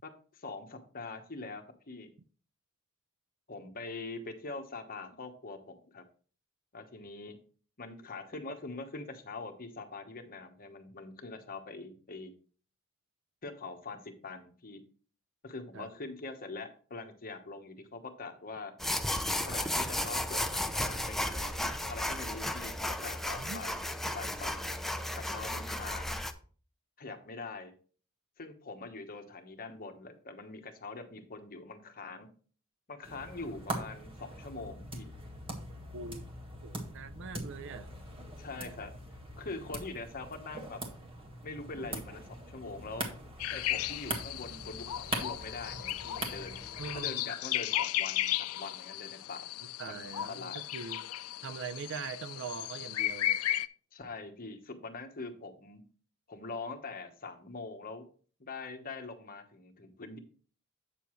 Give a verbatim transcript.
สักสองสัปดาห์ที่แล้วครับพี่ผมไปไปเที่ยวซาปาครอบครัวผมครับแล้วทีนี้มันขาขึ้นมันก็คือมันก็ขึ้นกระเช้าอ่ะพี่ซาปาที่เวียดนามใช่ไหมมันมันขึ้นกระเช้าไปไปเทือกเขาฟานซิปันพี่ก็คือผมก็ขึ้นครับเที่ยวเสร็จแล้วกำลังจะอยากลงอยู่ที่เขาประกาศว่าเอ่อที่จะเข้าเปิดซีซั่นเป็นอะไรก็ไม่รู้ใช่ไหมครับแล้วก็ไปกันแต่เพราะว่ามันขยับไม่ได้ซึ่งผมมาอยู่ตรงสถานีด้านบนเลยแต่มันมีกระเช้าแบบมีคนอยู่มันค้าง มันค้างอยู่ประมาณสองชั่วโมงพี่โอ้โหนานมากเลยอ่ะใช่ครับคือคนที่อยู่ในแซลก็นั่งแบบไม่รู้เป็นไรอยู่ประมาณสองชั่วโมงแล้วไอ้ผมที่อยู่ข้างบนบนภูเขาลงไม่ได้ไงที่เดินอืถ้าเดินกลับต้องเดินสองวันสามวันอย่างนั้นเลยในป่าตายอันแล้วตรายก็คือทำอะไรไม่ได้ต้องรอเขาอย่างเดียวเลยใช่พี่สุดวันนั้นคือผมผมร้องตั้งแต่สามโมงแล้วได้ได้ลงมาถึงถึงพื้นดิน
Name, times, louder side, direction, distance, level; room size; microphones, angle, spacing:
voice 1, 0.0-2.1 3.5-6.0 6.7-7.4 7.8-12.3 13.4-14.8 15.4-18.7 19.4-23.8 24.1-24.7 25.2-26.2 27.0-27.7 28.4-32.3 32.9-35.1 38.4-38.9 39.4-40.8 41.4-43.1 43.5-46.6 46.9-49.4 49.9-50.6 53.9-55.8 56.3-58.1 58.4-60.2, left 3 dB, 45° left, 1.1 m, -43 dB
sound 1, 18.8-26.3, left 1 dB, ahead, 0.5 m, -34 dB
sound 2, 33.0-47.0, right 1 dB, 25° right, 1.7 m, -42 dB
voice 2, 35.9-36.2 36.6-37.9 46.8-47.3 49.8-51.0 51.4-53.4, right 5 dB, 60° right, 0.5 m, -42 dB
sound 3, 43.4-53.7, left 13 dB, 90° left, 0.4 m, -35 dB
8.4 x 6.8 x 3.1 m
head